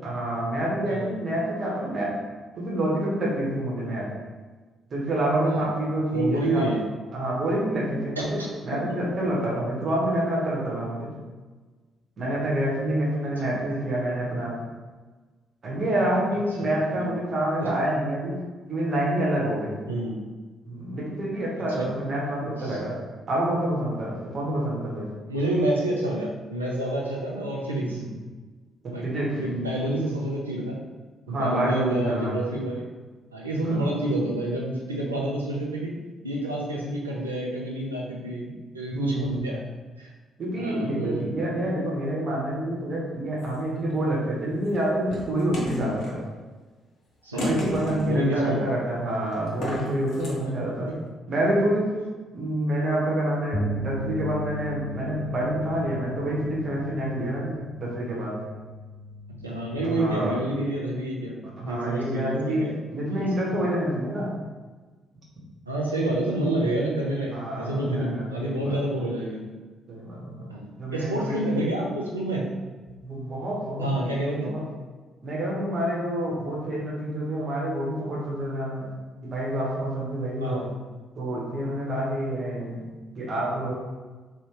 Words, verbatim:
Math क्या है कि मैथ क्या होता है, मैथ तो फिर लॉजिकल प्रेक्टिसेस होते हैं मैथ। तो इसके अलावा भी काफी चीजें होती हैं, जैसे ओके। आप, हाँ बोरिंग प्रेक्टिसेस थे फिर। मैथ मुझे अच्छा लगता था, फिर शुरुआत में मैथ अच्छा लगता था मुझे। मैंने अपना ग्रेजुएशन भी मैंने मैथ से किया मैंने अपना। ये रहा कि अच्छा मैथ का मुझे चांस ऐसा आया नहीं अभी कि मेरी लाइन ही अलग हो गई। हम्म। लेकिन फिर भी अच्छा अच्छा। मुझे मैथ काफी अच्छा लगा। आपको कौन सा पसंद था, कौन सा पसंद था वैसे? मुझे भी मैथ्स ही अच्छा लगा। मैथ्स ज्यादा अच्छा था और फिजिक्स। Like physics. बायोलॉजी से सबसे ज्यादा चिढ़ था। हाँ बायोलॉजी बायोलॉजी है, हाँ। ज्योग्राफी में। हाँ, इसमें तो बड़ा हाँ। चिढ़ होता था जब टीचर पढ़ाते तो सोचते थे कि ये क्लास कैसे भी कट जाए, कभी नींद आती थी, कभी कुछ हो हम्म। गया। क्योंकि हाँ ये जो तो। चीज, मेरा मेरा देखो मेरा ये मानना है कि जो सब्जेक्ट ये हमें इसलिए बोर्ड लगते थे क्योंकि ज्यादातर इनमें स्टोरी होती है ज्यादातर। तो सही मेरे को बात है, पसंद भी बोरिंग लगता स्टोरी। लगता रहता है, हाँ बोरिंग स्टोरी होती है तो पसंद नहीं आता था। मैं भी खुद मैंने आपका क्या नाम है, दसवीं के बाद मैंने मैंने बायोलॉजी कहाँ लिया, मैंने तो वही फिजिक्स केमिस्ट्री मैथ लिया ना फिर दसवीं के बाद। अच्छा हाँ, मैं भी वही किया, हाँ। बायोलॉजी नहीं लिया था, भी यही किया। फिजिक्स हाँ ये केमिस्ट्री क्या, क्योंकि लिया। जिसमें इंटरेस्ट हो वही लेना चाहिए ना। हाँ सही बात है, उसमें मन लगेगा ना करने में। ऐसे हाँ तो फिर मेहनत, आगे सही बहुत बात ज्यादा है। बोर हो जाएंगे। सही बात है। जो हाँ, मेन जो स्पोर्ट्स खेलते मेन थे क्या आप स्कूल में? वो बहुत बहुत हाँ, क्या कह रहे थे? बहुत। मैं कह रहा हूँ कि हमारे जो वो थे सर टीचर थे हमारे, वो भी सपोर्ट करते थे हमें कि भाई तो आपको पसंद है सही है। हाँ। तो फिर उन्होंने कहा कि कि आप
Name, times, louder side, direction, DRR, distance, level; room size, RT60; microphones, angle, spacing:
voice 1, 0.0-2.1 2.6-4.1 4.9-6.6 7.1-11.1 12.2-14.6 15.6-18.4 18.7-19.8 20.6-23.0 23.3-25.1 27.8-28.1 28.8-29.5 31.3-32.4 33.6-33.8 38.9-39.5 40.4-46.2 47.3-50.9 51.3-51.9 52.3-58.4 59.8-60.3 61.4-62.6 62.9-64.3 67.3-68.8 69.9-70.5 70.8-71.6 73.0-73.9 74.2-74.6 75.2-78.9 79.2-80.6 81.1-82.8 83.1-83.7, right 1 dB, 45° right, -4 dB, 1.0 m, -27 dB
voice 2, 6.1-6.8 8.2-8.5 13.4-13.9 16.6-17.1 17.6-17.7 19.9-20.2 21.8-21.9 22.6-22.8 25.3-28.0 28.9-29.0 29.3-30.8 31.3-32.9 33.3-35.9 36.2-39.6 40.0-40.1 40.6-41.3 47.2-48.7 50.9-51.0 59.4-61.4 61.7-62.8 63.0-63.5 65.7-69.4 70.5-72.5 73.8-74.5 80.4-80.7, right 1 dB, 85° right, -3 dB, 0.4 m, -28 dB
sound 1, 43.4-44.0 44.7-46.1 47.4-48.2 49.5-50.3, left 1 dB, 60° left, 0.7 m, -33 dB
sound 2, 53.5-59.8, left 1 dB, 15° left, 0.4 m, -35 dB
2.6 x 2.2 x 3.6 m, 1.3 s
figure-of-eight pair, 40°, 0 cm